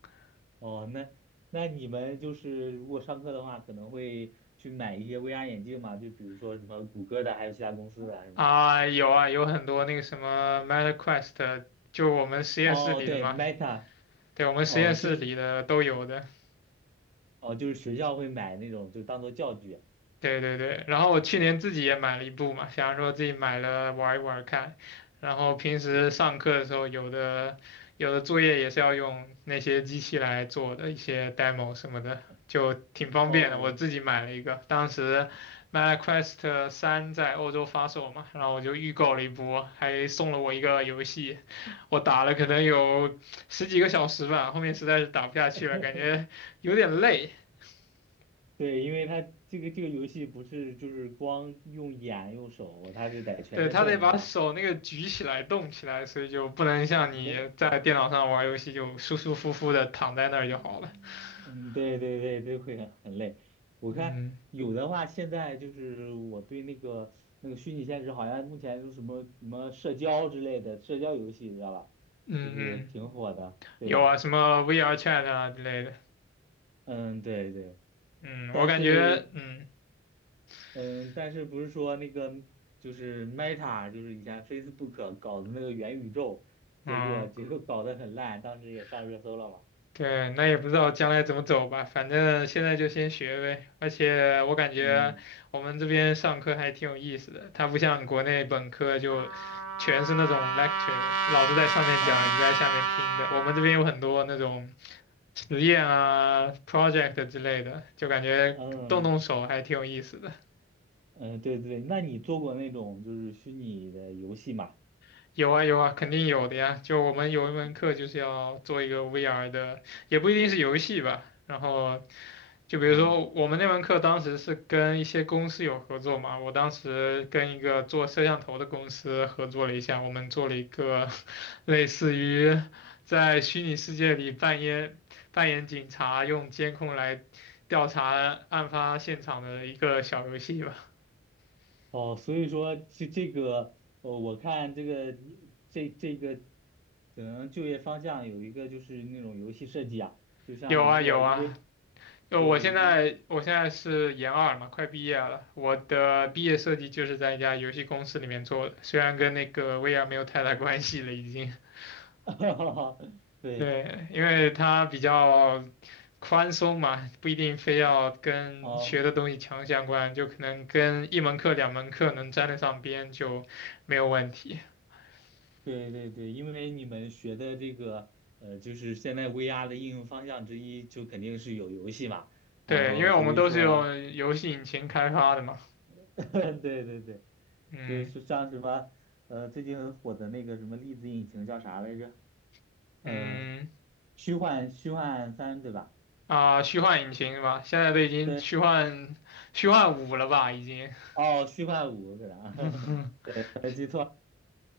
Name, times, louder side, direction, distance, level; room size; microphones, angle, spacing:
voice 1, 0.6-1.1 1.5-4.3 4.6-8.4 12.7-13.8 14.7-15.2 17.4-19.8 33.2-33.7 45.5-46.1 48.6-54.2 57.1-57.4 60.9-63.4 63.8-64.3 64.5-67.1 67.4-71.8 72.4-73.5 73.8-74.0 76.9-77.8 78.5-79.2 80.7-82.4 82.8-86.4 86.9-89.6 94.8-95.2 102.0-102.4 108.5-109.1 111.2-114.7 122.8-123.1 141.9-143.7 144.0-146.4 147.2-150.1 150.5-151.5 152.4-153.1 156.2-156.3 162.3-163.7 168.6-169.0 175.7-178.0 178.4-182.2 182.7-183.8 185.9-187.2 187.9-188.9 189.3-192.1 193.0-193.5 194.2-195.9 198.3-198.4 201.2-203.0 203.4-204.0, right 4 dB, 40° right, 0.4 m, -35 dB
voice 2, 8.4-11.6 11.9-13.4 14.4-16.3 20.2-47.3 47.6-47.7 53.6-61.5 64.0-64.3 72.3-72.9 73.9-76.0 78.2-79.5 80.5-80.8 86.9-87.3 90.0-105.0 105.4-108.6 108.9-110.4 115.4-140.9 150.7-151.5 152.0-162.1 163.6-174.7 182.7-185.6 187.7-188.1 193.0-193.7 196.3-201.1 202.5-203.5, left 6 dB, 60° left, 0.4 m, -27 dB
Trumpet, 99.1-103.8, right 6 dB, 80° right, 0.8 m, -29 dB
3.4 x 3.0 x 3.2 m
head